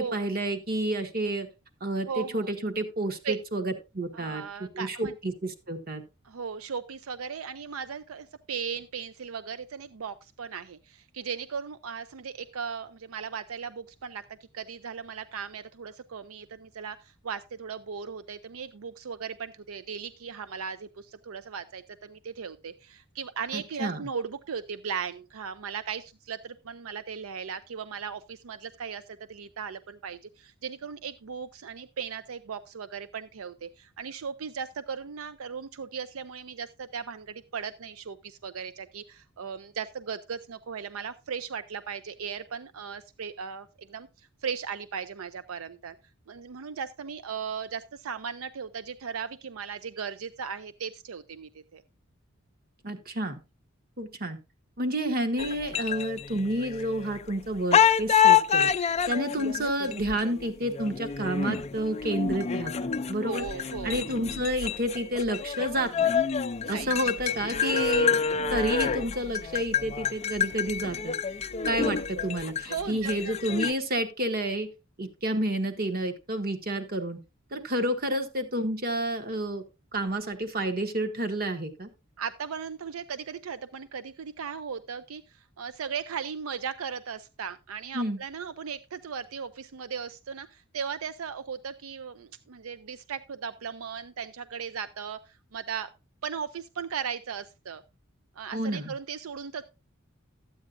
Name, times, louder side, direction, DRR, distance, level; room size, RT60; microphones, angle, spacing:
voice 1, 0.0-1.5 1.8-4.4 4.7-6.0 23.5-24.0 52.8-53.3 54.0-54.4 54.8-63.4 63.8-66.1 66.7-68.2 68.5-71.2 71.6-74.7 75.0-77.2 77.5-79.6 79.9-81.9 87.9-88.2 98.5-98.9, right 1 dB, 45° right, 6 dB, 1.4 m, -30 dB
voice 2, 2.1-2.5 3.2-3.4 4.1-5.1 6.2-14.2 14.5-46.0 46.3-51.8 63.2-64.1 66.6-66.9 72.6-73.4 82.2-95.9 96.2-97.8 98.4-99.6, right 6 dB, 85° right, 12 dB, 0.5 m, -37 dB
sound 1, 55.4-57.3 57.7-73.7, left 7 dB, 30° left, 0.4 m, -28 dB
13.5 x 8.6 x 2.5 m, 0.27 s
head